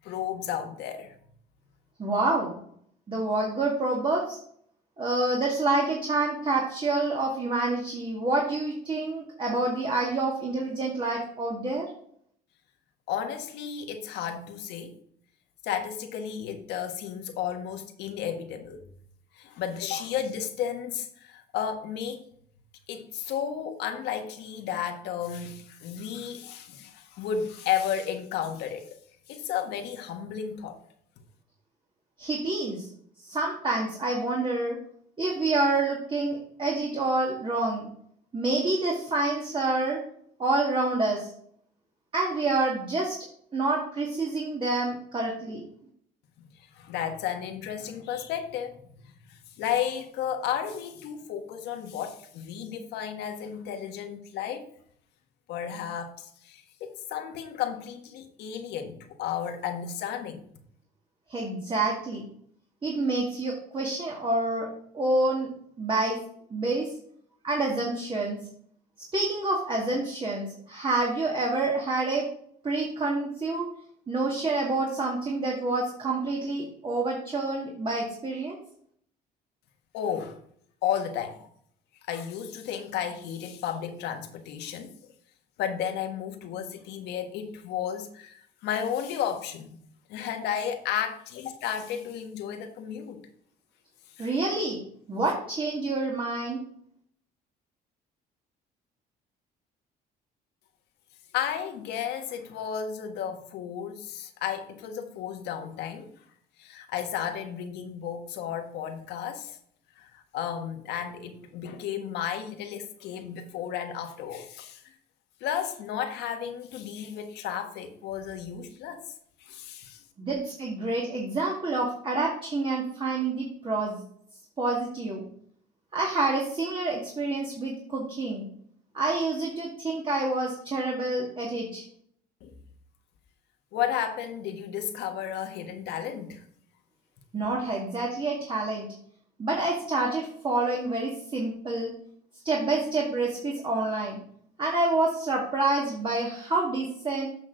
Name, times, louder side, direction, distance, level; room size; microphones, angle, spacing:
voice 1, 0.0-1.1 13.1-14.9 15.6-18.8 19.3-22.3 22.9-29.0 29.3-30.8 46.4-48.8 49.0-54.7 55.5-60.5 79.9-80.4 80.8-81.5 82.1-85.1 85.6-89.8 90.1-93.2 94.1-94.3 101.3-106.1 106.6-109.6 110.0-114.8 115.4-119.0 119.4-120.0 132.4-132.5 133.7-136.5, left 9 dB, 85° left, 1.5 m, -33 dB
voice 2, 2.0-2.6 3.1-4.4 5.0-11.9 32.2-32.9 33.2-34.8 35.2-37.9 38.3-40.0 40.4-41.3 42.1-43.2 43.5-45.6 61.3-62.2 62.8-65.5 65.8-66.2 66.5-66.9 67.4-68.4 69.1-72.3 72.6-73.7 74.1-78.6 94.2-94.8 95.1-96.6 120.2-124.0 124.6-125.2 125.9-128.5 128.9-131.8 137.3-138.9 139.4-141.9 142.4-144.2 144.6-147.3, right 2 dB, 30° right, 2.2 m, -28 dB
8.3 x 6.1 x 3.9 m
cardioid pair, 110°, 17 cm